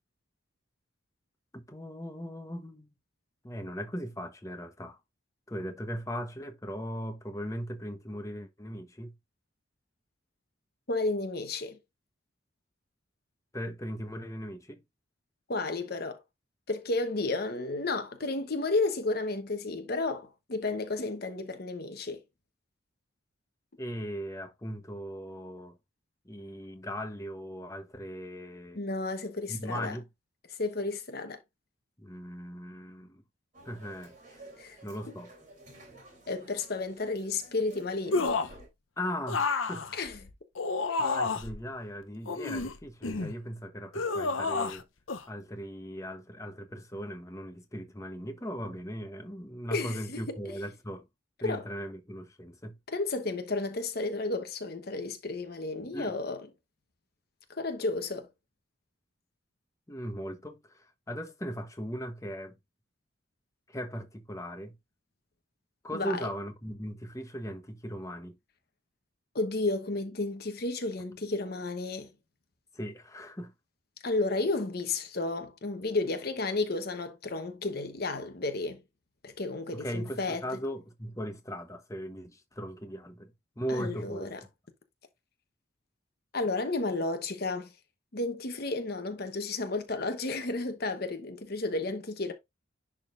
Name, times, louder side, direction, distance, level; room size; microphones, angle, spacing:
voice 1, 1.5-2.9 3.4-5.0 5.5-9.1 13.5-14.8 23.8-25.8 26.2-28.8 29.5-30.0 32.0-33.2 33.6-34.4 34.8-35.3 39.0-39.9 41.0-44.8 45.3-51.1 51.4-52.8 55.9-56.1 59.9-62.6 63.7-64.8 65.8-68.4 72.7-73.5 79.7-84.3, equal, 15° left, 1.0 m, -38 dB
voice 2, 10.9-11.8 15.5-16.2 16.7-22.2 28.8-29.9 30.6-31.4 34.6-34.8 36.3-38.4 39.9-40.2 40.9-41.2 49.7-50.4 51.4-51.6 52.9-56.4 57.6-58.3 65.9-66.3 69.3-72.1 74.0-78.8 79.2-80.4 83.7-84.4 86.3-87.7 88.1-92.3, left 3 dB, 50° left, 1.0 m, -32 dB
sound 1, 33.5-38.7, right 1 dB, 40° right, 3.1 m, -54 dB
sound 2, 38.1-38.6 39.3-41.6 42.2-43.3 43.9-44.8 45.1-45.2, left 3 dB, 75° left, 0.7 m, -30 dB
11.0 x 3.7 x 2.5 m
head